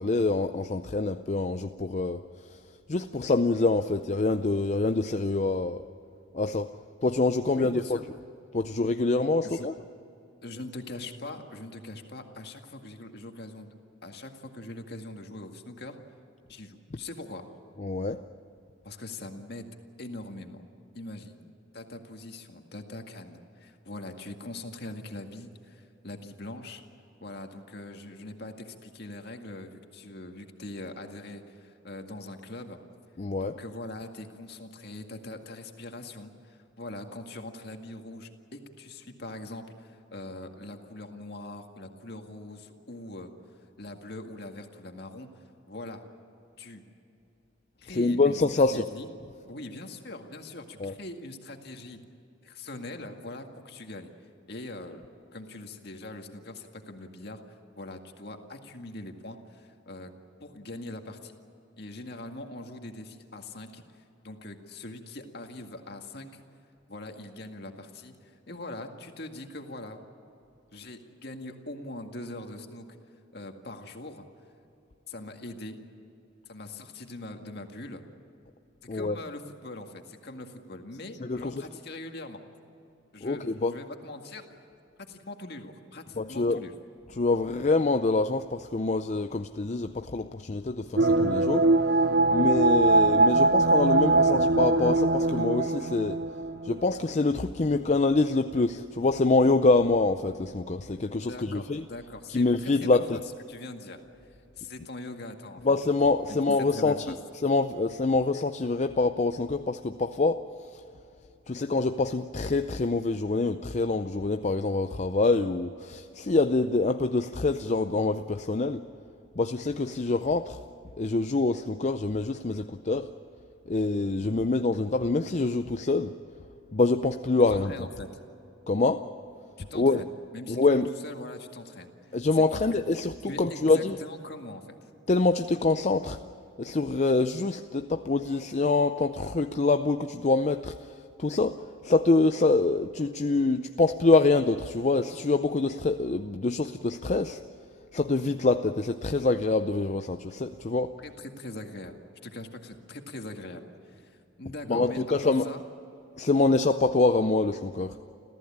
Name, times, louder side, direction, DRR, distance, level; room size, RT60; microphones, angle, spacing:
voice 1, 0.0-2.2 2.9-5.8 6.3-6.7 7.0-8.0 8.5-9.7 17.8-18.2 33.2-33.6 47.9-48.8 50.8-50.9 78.9-79.2 81.2-81.6 83.2-83.7 86.2-86.6 87.2-91.7 92.3-96.2 96.6-101.8 102.3-103.2 105.6-107.1 107.4-110.4 111.5-118.8 119.4-120.6 121.0-123.1 123.7-126.1 126.7-127.7 128.7-129.1 129.7-130.0 130.5-130.9 132.1-134.0 135.1-136.2 136.6-147.4 147.9-150.9 154.7-155.5 156.2-158.0, left 3 dB, 35° left, 9 dB, 0.5 m, -25 dB
voice 2, 7.5-8.0 9.4-9.7 10.4-13.7 14.0-16.0 16.5-17.5 18.8-19.7 20.0-20.7 20.9-26.8 27.2-32.8 33.4-43.3 43.8-46.0 46.6-46.8 47.8-49.1 49.5-52.0 52.4-54.1 54.5-55.0 55.3-60.1 60.4-61.3 61.8-66.4 66.9-70.0 70.7-73.0 73.3-74.2 75.1-75.8 76.5-78.0 78.9-82.4 83.1-84.4 85.0-86.7 101.3-103.2 103.5-104.0 104.6-105.7 106.3-107.2 127.5-128.1 129.6-132.6 133.2-134.8 151.0-152.0 152.2-155.6, left 2 dB, 55° left, 4 dB, 2.0 m, -42 dB
sound 1, 91.0-96.9 97.2-97.3, right 2 dB, 60° right, 0.7 m, -22 dB
29.5 x 15.0 x 8.7 m, 2.8 s
head